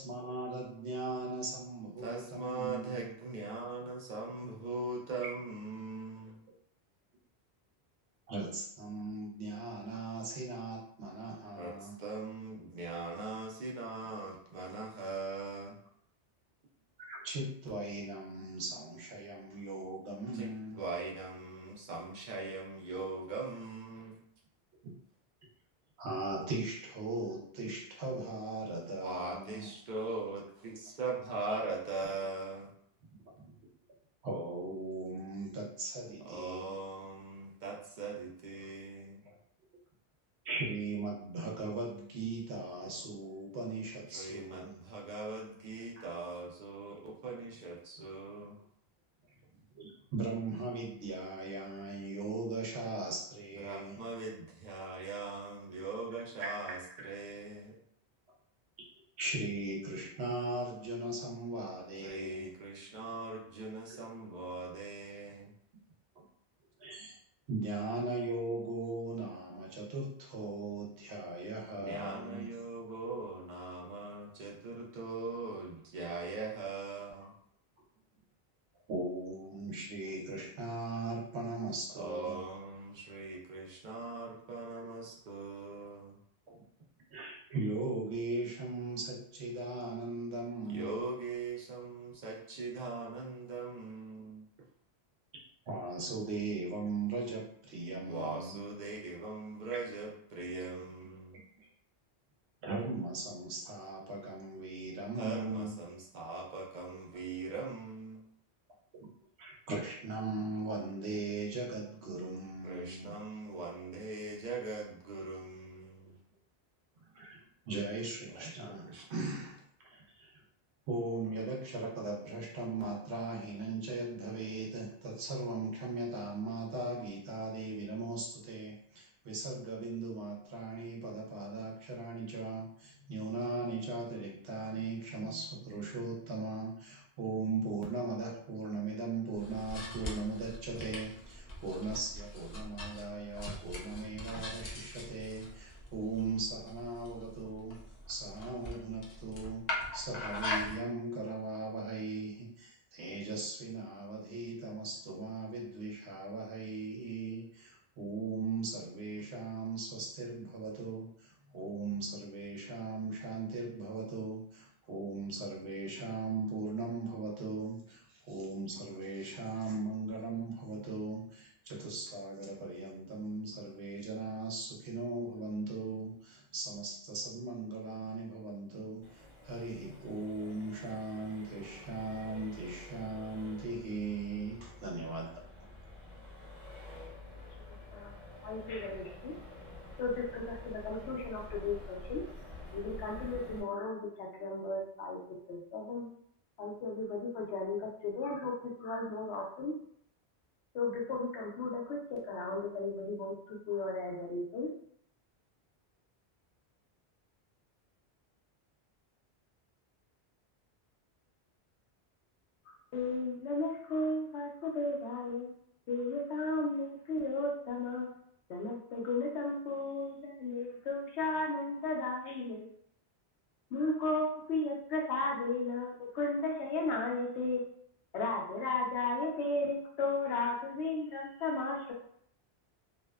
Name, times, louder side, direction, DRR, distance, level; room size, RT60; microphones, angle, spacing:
voice 1, 0.0-3.0 8.3-12.0 17.0-20.8 24.8-24.9 26.0-29.7 33.4-33.5 34.2-36.7 39.2-39.4 40.4-44.8 46.0-46.1 49.7-54.0 56.4-56.5 57.0-57.1 59.2-62.5 66.2-66.3 66.8-67.2 67.5-72.6 78.9-82.4 86.5-86.6 87.1-91.0 95.7-98.6 101.6-101.7 102.6-105.8 109.0-109.1 109.4-113.2 117.1-120.3 120.9-147.8 148.1-149.7 149.9-185.5, right 3 dB, 85° right, -1 dB, 1.0 m, -39 dB
voice 2, 2.0-6.4 11.6-15.8 18.4-18.5 20.3-24.2 29.0-32.7 36.2-39.2 44.1-48.6 53.5-57.8 62.0-65.5 71.7-77.3 82.0-86.2 90.7-94.5 98.0-101.4 105.2-108.2 112.6-116.2 118.3-119.1, right 3 dB, 55° right, -2 dB, 0.6 m, -41 dB
sound 1, 139.3-150.7, left 1 dB, 50° left, 0.6 m, -42 dB
Accelerating revving vroom, 179.0-193.6, left 2 dB, 35° right, 1.1 m, -49 dB
voice 3, 187.9-189.3 190.0-192.2 192.7-195.2 195.5-196.1 196.6-198.5 198.8-199.7 200.7-204.7 212.7-215.5 215.9-218.1 218.5-222.7 223.7-227.6 228.1-231.9, left 3 dB, 85° left, 1 dB, 0.9 m, -35 dB
2.6 x 2.1 x 2.2 m, 0.67 s
omnidirectional pair, 1.1 m